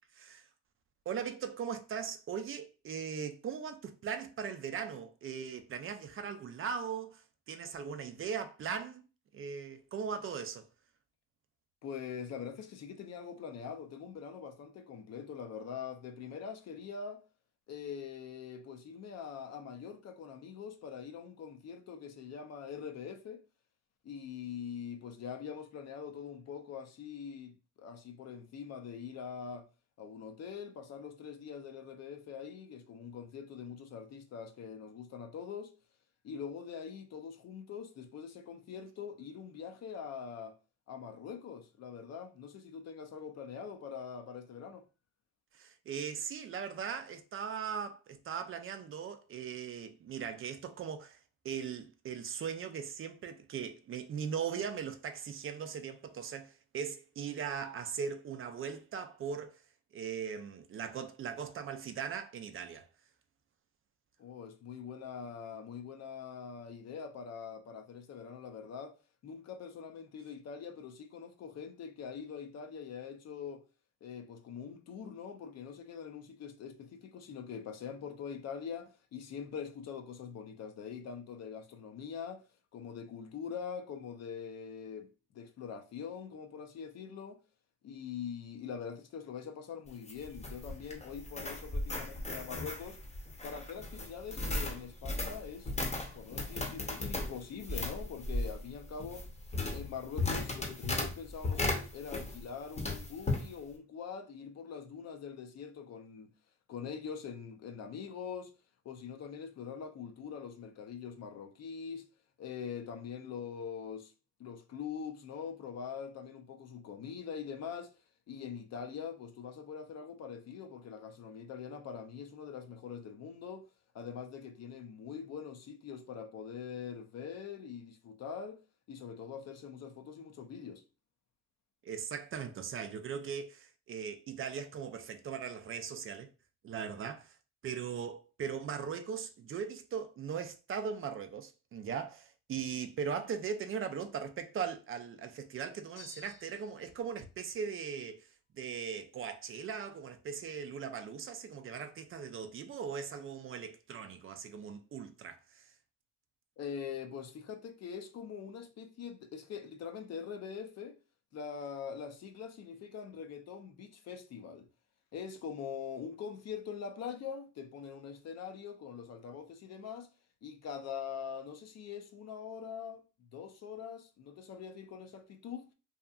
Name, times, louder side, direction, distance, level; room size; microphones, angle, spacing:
voice 1, 0.1-0.5 1.1-9.0 9.3-10.7 45.5-59.6 59.9-62.9 131.8-136.3 136.6-137.4 137.6-155.7, right 7 dB, 45° right, 0.4 m, -39 dB
voice 2, 11.8-17.3 17.7-23.4 24.0-29.7 30.0-35.7 36.2-40.6 40.9-44.8 64.2-69.0 69.2-73.6 74.0-82.5 82.7-87.4 87.8-93.0 93.4-95.7 96.1-99.3 99.7-106.3 106.7-108.5 108.8-112.1 112.4-114.1 114.4-118.0 118.3-123.7 123.9-128.6 128.9-130.8 156.6-161.0 161.3-164.7 165.1-170.1 170.4-175.7, left 7 dB, 60° left, 0.5 m, -43 dB
sound 1, 89.9-102.5 102.8-103.5, left 2 dB, 20° left, 0.8 m, -36 dB
sound 2, 145.9-146.9, left 5 dB, 80° left, 1.5 m, -53 dB
2.8 x 2.4 x 2.3 m
cardioid pair, 90°, 30 cm